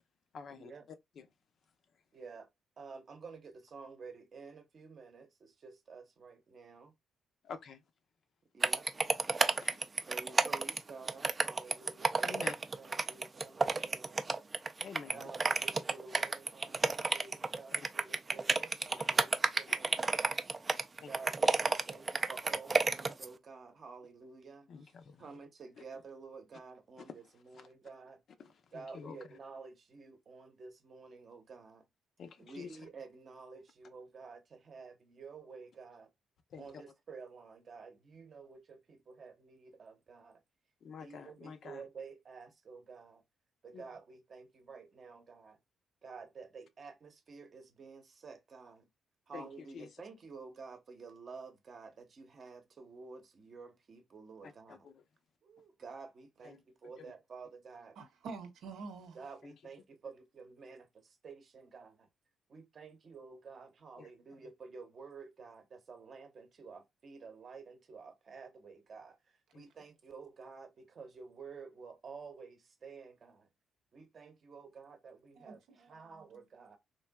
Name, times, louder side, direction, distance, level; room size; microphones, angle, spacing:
voice 1, 0.3-1.3 7.4-7.8 9.4-9.8 12.2-12.5 14.8-15.3 17.8-17.9 19.7-19.8 21.0-21.1 24.7-25.4 27.0-27.1 27.5-27.7 28.4-29.4 32.2-32.8 36.5-36.7 40.8-41.8 43.7-43.9 49.3-49.9 54.4-55.0 56.4-56.6 57.0-57.1 59.4-59.5 64.0-64.1 69.5-69.6, left 6 dB, 60° left, 0.5 m, -49 dB
voice 2, 2.1-2.5 2.8-6.9 8.5-8.9 10.1-12.5 12.8-14.3 15.1-20.5 21.1-24.9 25.2-28.2 28.7-31.8 32.4-36.1 36.6-40.4 41.0-43.2 43.6-45.6 46.0-48.9 49.3-54.9 55.4-58.0 59.1-62.1 62.5-69.2 69.5-73.5 73.9-76.8, right 5 dB, 45° right, 0.7 m, -51 dB
sound 1, 8.6-23.3, right 3 dB, 30° right, 0.3 m, -30 dB
voice 3, 58.0-59.2 75.4-76.4, right 4 dB, 80° right, 0.7 m, -48 dB
3.2 x 2.6 x 2.2 m
cardioid pair, 90°, 0 cm